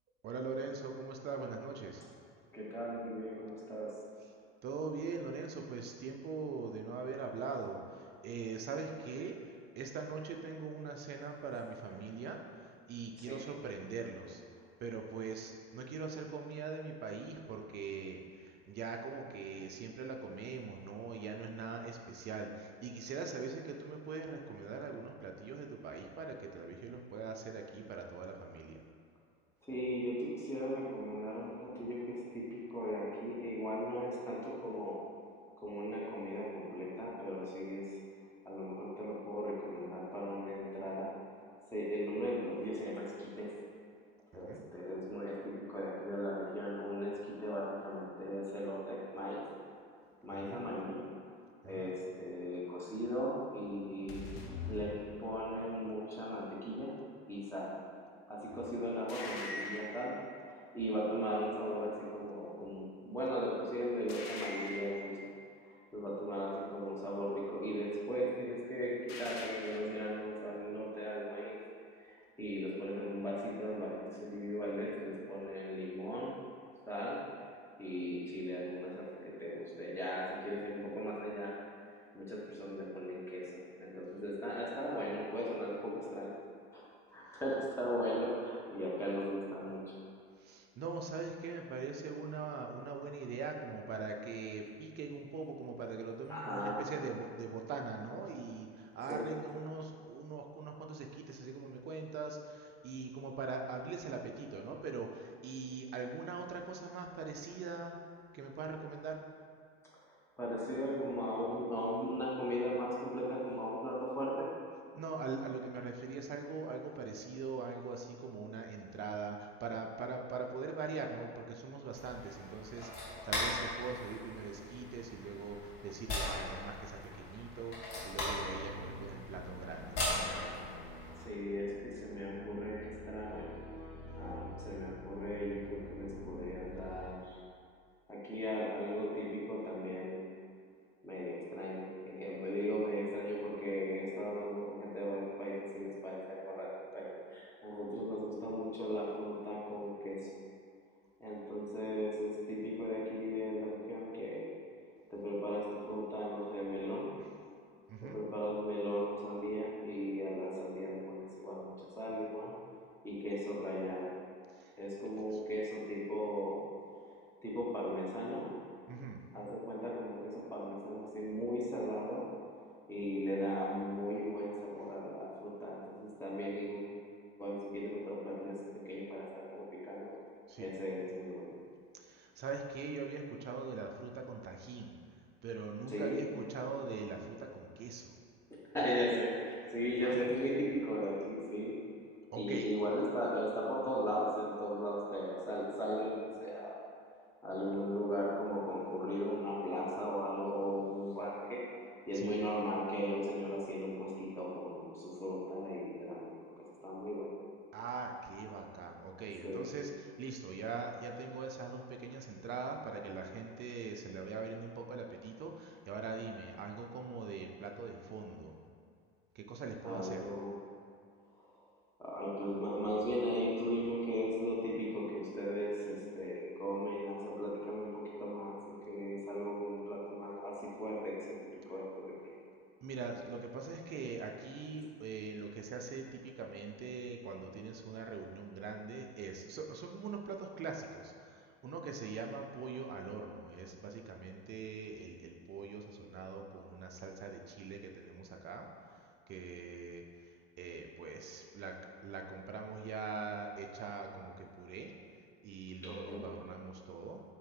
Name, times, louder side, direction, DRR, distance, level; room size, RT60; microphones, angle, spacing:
voice 1, 0.2-2.0 4.6-14.4 14.8-28.8 44.3-44.6 50.3-50.6 51.6-51.9 87.3-87.4 90.4-108.0 108.3-109.2 114.9-130.2 157.9-158.2 164.6-164.7 168.9-169.2 180.5-180.7 181.9-185.0 185.4-188.1 190.0-190.3 192.3-192.7 202.1-202.3 207.7-218.6 219.3-220.3 232.8-249.0 249.3-250.0 250.6-251.8 252.0-254.9 255.4-257.2, right 4 dB, 35° right, 4 dB, 0.5 m, -42 dB
voice 2, 2.5-3.9 13.2-13.4 29.7-35.0 35.6-38.0 38.4-41.1 41.7-43.5 44.3-49.4 50.2-51.0 51.6-54.2 54.7-54.9 55.2-56.9 57.3-57.7 58.3-60.1 60.4-65.1 65.9-68.9 69.2-71.6 72.4-76.3 76.9-77.2 77.8-81.5 82.1-86.3 86.7-86.8 87.1-89.8 96.3-96.8 99.0-99.3 110.4-114.5 131.2-133.6 134.2-137.4 138.1-140.2 141.0-146.7 146.9-150.2 151.2-154.5 155.1-157.1 158.0-162.5 163.0-164.2 164.8-166.6 167.4-168.5 169.3-172.2 172.9-176.9 177.4-178.5 178.8-180.1 180.6-181.5 185.9-186.2 188.7-191.8 192.3-196.8 197.4-201.6 202.1-207.3 209.4-209.7 219.8-220.6 222.0-228.6 228.9-231.4 231.7-232.3 255.8-256.3, equal, 10° left, -6 dB, 1.1 m, -38 dB
sound 1, 54.1-55.7 59.1-60.3 64.1-65.2 69.1-70.0, left 3 dB, 70° left, 0.7 m, -44 dB
sound 2, 121.9-131.2, left 1 dB, 50° left, 1.3 m, -40 dB
sound 3, 128.2-137.1, left 1 dB, 90° left, 1.1 m, -48 dB
4.4 x 2.9 x 3.2 m, 2.3 s
hypercardioid pair, 80°, 32 cm